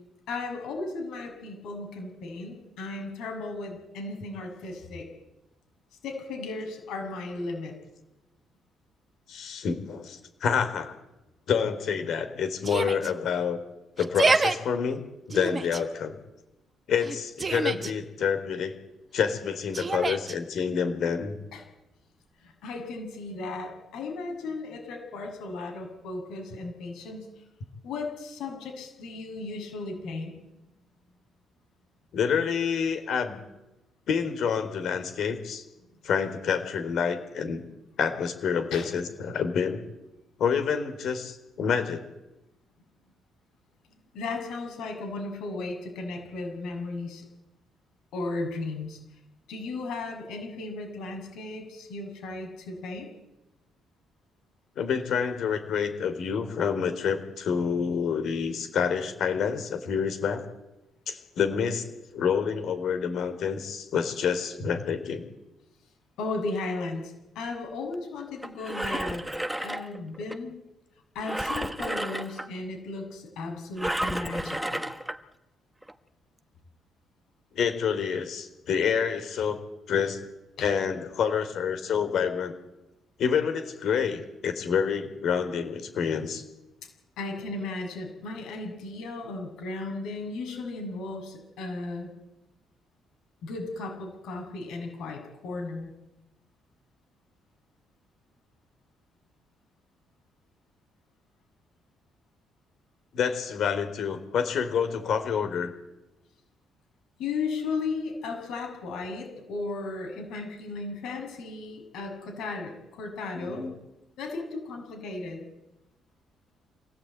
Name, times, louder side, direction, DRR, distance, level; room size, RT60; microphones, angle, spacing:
voice 1, 0.3-5.1 6.0-7.7 17.7-17.8 21.5-21.6 22.4-27.3 27.8-30.5 38.7-38.9 44.1-47.2 48.1-49.0 49.5-53.1 66.2-69.2 69.6-70.5 71.1-74.8 80.6-80.7 87.2-92.1 93.4-95.9 107.2-113.7 114.2-115.4, left 3 dB, 85° left, 3 dB, 7.1 m, -35 dB
voice 2, 9.3-10.9 11.5-13.6 14.0-15.0 15.3-16.1 16.9-18.7 19.1-21.4 32.1-33.4 34.1-35.6 36.0-37.6 38.0-39.8 40.4-42.1 54.8-60.4 61.1-65.2 77.5-79.6 79.9-80.3 80.6-82.5 83.2-86.4 103.1-105.7 113.4-113.7, left 7 dB, 60° left, 8 dB, 4.0 m, -28 dB
Yell, 12.6-13.1 14.0-14.6 15.3-15.8 17.0-17.9 19.7-20.3, right 4 dB, 25° right, 1.5 m, -27 dB
Engine, 68.4-70.4 71.2-72.5 73.8-75.2 75.8-75.9, right 1 dB, 5° right, 1.2 m, -32 dB
26.0 x 17.5 x 9.1 m, 0.94 s
cardioid pair, 155°, 0 cm